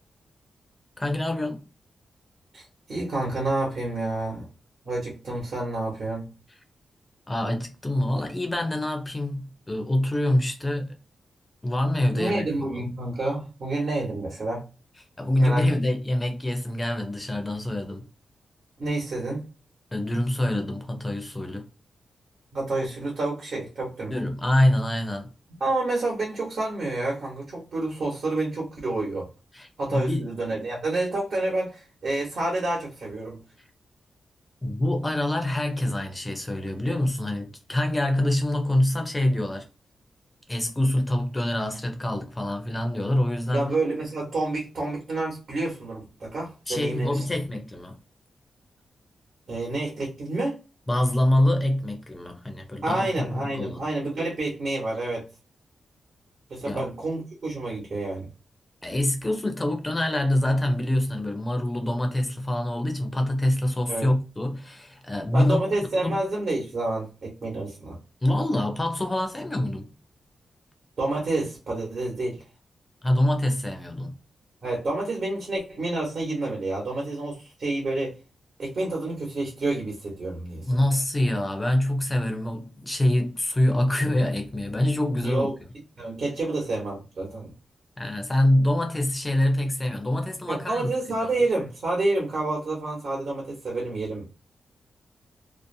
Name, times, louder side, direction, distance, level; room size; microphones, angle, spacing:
voice 1, 1.0-1.6 7.3-11.0 11.6-12.7 15.2-18.1 19.9-21.6 24.1-25.3 29.5-30.3 34.6-39.7 40.5-43.7 46.7-48.0 50.9-53.8 56.6-56.9 58.8-65.6 66.0-66.2 68.2-69.9 73.0-74.1 80.7-85.5 88.0-90.9 91.2-91.3, left 1 dB, 20° left, 0.5 m, -25 dB
voice 2, 2.5-4.5 4.8-6.3 12.1-14.6 15.4-15.6 18.8-19.4 22.5-24.1 25.6-29.3 29.8-33.4 43.5-47.2 49.5-50.6 52.8-55.2 56.5-58.3 63.9-64.1 65.3-68.0 71.0-72.4 74.6-78.2 78.6-80.8 85.2-85.6 86.0-87.5 90.5-94.3, right 2 dB, 60° right, 1.0 m, -29 dB
2.6 x 2.0 x 2.6 m
wide cardioid pair, 105°, 0 cm